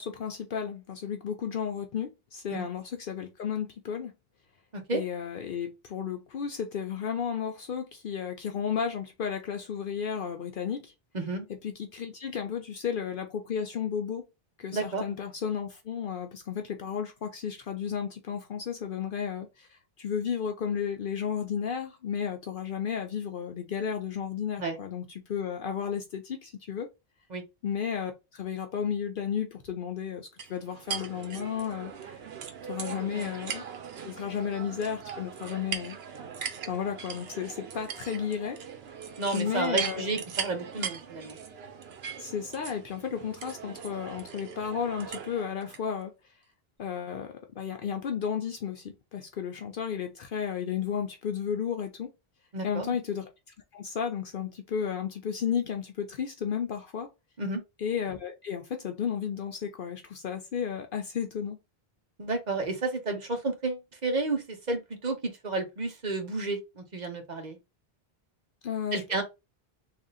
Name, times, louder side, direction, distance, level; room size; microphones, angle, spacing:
voice 1, 0.0-4.1 4.9-10.9 11.5-14.2 14.6-26.9 27.6-32.2 32.7-33.6 34.0-36.0 36.7-38.6 39.3-40.1 42.2-46.1 46.8-52.1 52.6-53.3 53.7-57.1 57.8-61.6 68.6-69.2, left 7 dB, 60° left, 0.7 m, -33 dB
voice 2, 11.1-11.5 14.7-15.0 24.6-24.8 27.3-27.4 33.1-33.3 39.2-41.4 52.5-52.9 57.4-57.6 62.2-65.2 65.4-67.6 68.9-69.2, right 3 dB, 45° right, 1.0 m, -31 dB
sound 1, 30.4-45.8, right 6 dB, 80° right, 1.0 m, -39 dB
3.6 x 2.4 x 3.9 m
omnidirectional pair, 1.0 m